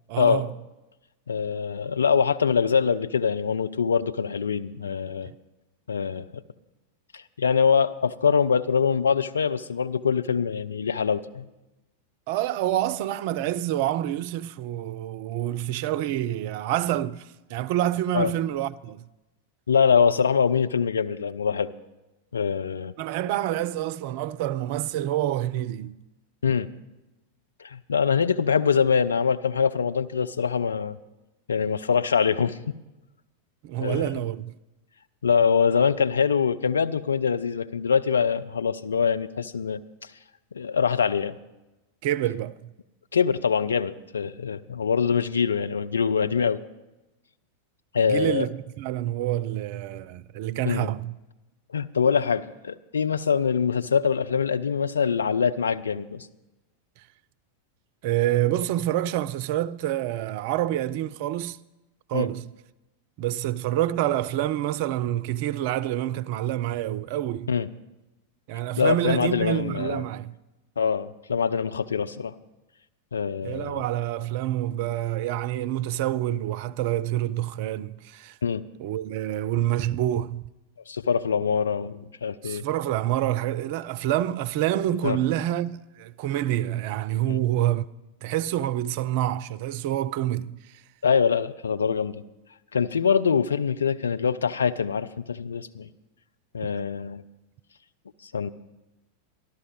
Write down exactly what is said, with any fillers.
اه. آه لا، وحتى من الاجزاء اللي قبل كده يعني واحد و اتنين برضه كانوا حلوين. آه آه يعني هو افكارهم بقت قريبه من بعض شويه، بس برضه كل فيلم يعني ليه حلاوته. اه لا، هو اصلا احمد عز وعمرو يوسف و... والفيشاوي عسل، يعني كل واحد فيهم يعمل اه فيلم لوحده اصلا. لا لا، هو صراحه مقومين الفيلم جامد، لا الموضوع حلو. آه انا بحب احمد عز اصلا اكتر ممثل، هو وهنيدي. امم لا انا هنيدي كنت بحبه زمان، عمل كام حاجه في رمضان كده الصراحه ما يعني ما اتفرجش عليهم. ولا انا آه برضه. لا هو زمان كان حلو، كان بيقدم كوميديا لذيذه، لكن دلوقتي بقى خلاص اللي هو يعني تحس ان راحت عليه يعني. كبر بقى. كبر طبعا جامد. آه، آه، هو برضه ده مش جيله يعني، هو جيله قديم قوي. الجيل اللي آه، فات فعلا هو اللي, اللي كان مم. حب. طب اقول لك حاجه، ايه مثلا المسلسلات او الافلام القديمه مثلا اللي علقت معاك جامد مثلا؟ آه، بص، ما اتفرجش على مسلسلات آه، عربي قديم خالص خالص. امم بس اتفرجت على افلام مثلا كتير لعادل امام، كانت معلقه معايا قوي قوي. امم يعني لا الافلام افلام القديمه عادل هي اللي امام معلقه اه، معايا. آه، افلام عادل امام خطيره الصراحه. يا لهوي آه، على افلامه بقى، يعني المتسول وحتى لا يطير الدخان امم و- والمشبوه. السفاره في العماره ومش عارف السفارة ايه. في العمارة والحاجات، لا أفلام أفلامه اه كلها كوميديا، يعني مم. هو هو تحسه ما بيتصنعش، تحسه هو كوميدي. ايوه لا لا، كانت ادوار جامده. كان في برضه فيلم كده كان اللي هو بتاع حاتم، عارف انت الفيلم ده اسمه ايه؟ آه، استنى.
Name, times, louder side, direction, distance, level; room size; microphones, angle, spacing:
voice 1, 0.1-0.5 12.3-19.1 23.0-26.0 33.6-34.5 42.0-42.6 48.0-51.1 58.0-61.6 62.1-62.5 63.2-67.5 68.5-70.3 73.4-78.4 78.8-80.4 82.4-87.9 88.2-90.6, right 13 dB, 50° right, 0.4 m, -27 dB
voice 2, 1.3-5.3 5.9-6.4 7.1-11.4 18.1-18.3 19.7-21.7 22.3-22.9 26.4-26.7 27.6-31.0 31.5-32.6 33.8-34.1 35.2-39.8 40.5-41.3 43.1-46.6 47.9-48.5 50.6-50.9 51.7-56.3 62.1-62.3 67.5-67.7 68.8-70.0 70.8-72.3 73.1-73.8 78.4-78.6 80.9-82.6 85.0-85.2 87.3-87.4 91.0-92.2 92.7-95.9 96.5-97.2 98.3-98.5, left 6 dB, 70° left, 0.5 m, -24 dB
13.0 x 12.5 x 4.7 m
figure-of-eight pair, 90°, 0 cm